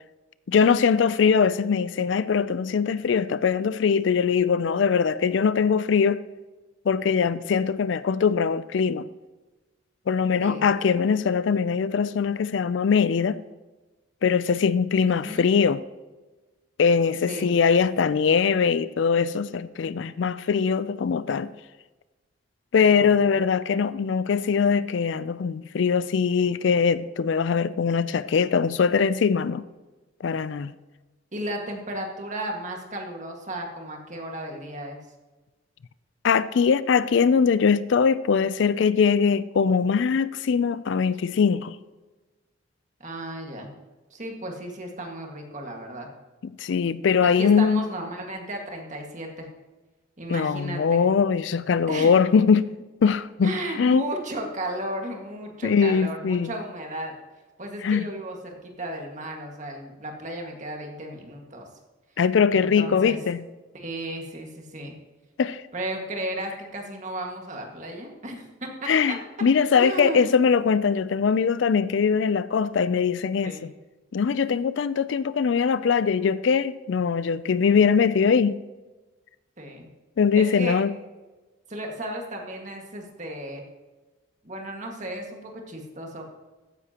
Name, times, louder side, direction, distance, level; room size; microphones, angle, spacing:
voice 1, 0.5-6.2 6.9-9.1 10.1-13.4 14.2-15.8 16.8-21.5 22.7-29.6 30.2-30.7 36.2-41.8 46.6-47.8 50.3-52.7 53.0-53.5 53.8-54.0 55.6-56.5 57.8-58.0 62.2-63.4 65.4-65.6 68.9-73.7 74.1-78.6 80.2-80.9, left 6 dB, 65° left, 0.4 m, -22 dB
voice 2, 15.0-15.5 17.3-17.5 22.8-23.3 31.3-35.0 43.0-43.7 44.1-46.1 47.2-49.5 50.2-51.0 51.9-52.2 53.4-57.1 57.6-61.7 62.5-63.2 63.7-64.9 65.7-69.1 69.7-70.2 73.4-73.7 79.6-79.9 80.3-80.8 81.7-83.6 84.4-86.3, right 1 dB, 40° right, 1.8 m, -34 dB
15.0 x 10.0 x 2.9 m
head